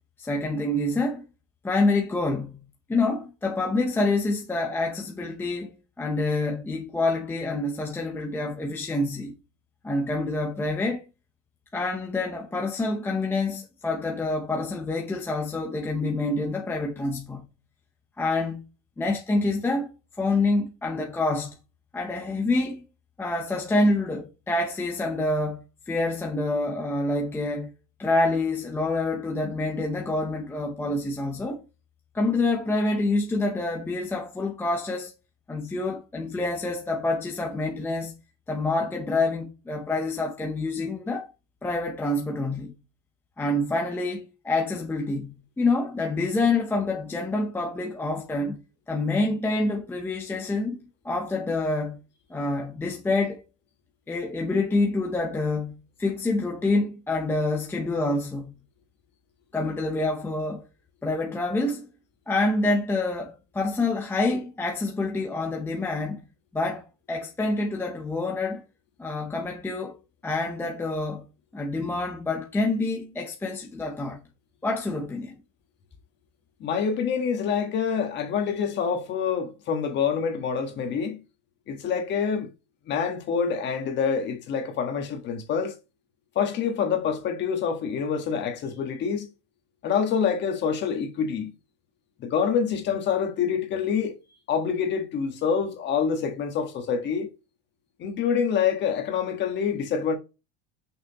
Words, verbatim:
Second thing is a primary goal. You know, the public service is the accessibility and uh, equality and the sustainability of efficiency. And come to the private, and then personal convenience for that uh, personal vehicles also they can be maintained the private transport. And next thing is the founding and the cost and a heavy uh, sustainable taxes and uh, fares and uh, uh, like uh, trolleys lower to that maintain the government uh, policies also. Come to the private used to that uh, bears of full costs and few influences the purchase of maintenance, the market driving uh, prices of can be using the private transport only. And finally accessibility, you know, the design from the general public often the maintained provision of that uh, uh, displayed a- ability to that uh, fixed routine and uh, schedule also. Coming to the way of uh, private travels, and that uh, personal high accessibility on the demand but expanded to that owner uh, connective and that uh, uh, demand but can be expensive to the thought. What's your opinion? My opinion is like uh, advantages of uh, from the government models maybe it's like a manfold and the it's like a fundamental principles. Firstly, for the perspectives of universal accessibilities and also like a social equity, the government systems are theoretically obligated to serve all the segments of society, including like economically disadvantaged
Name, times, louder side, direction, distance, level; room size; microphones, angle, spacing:
voice 1, 0.2-1.2 1.6-9.3 9.8-11.0 11.7-17.5 18.2-18.7 19.0-19.9 20.2-21.6 21.9-22.8 23.2-27.7 28.0-31.6 32.1-35.1 35.5-38.2 38.5-41.3 41.6-42.7 43.4-48.6 48.9-50.8 51.0-52.0 52.3-53.4 54.1-58.6 59.5-60.7 61.0-61.9 62.3-66.2 66.5-68.6 69.0-70.0 70.2-71.2 71.5-74.2 74.6-75.3, left 2 dB, 5° left, 0.7 m, -27 dB
voice 2, 76.6-81.2 81.7-82.5 82.9-85.7 86.3-89.3 89.8-91.5 92.2-94.2 94.5-97.3 98.0-100.1, left 6 dB, 30° left, 1.5 m, -26 dB
6.2 x 6.1 x 2.9 m
supercardioid pair, 160°, 34 cm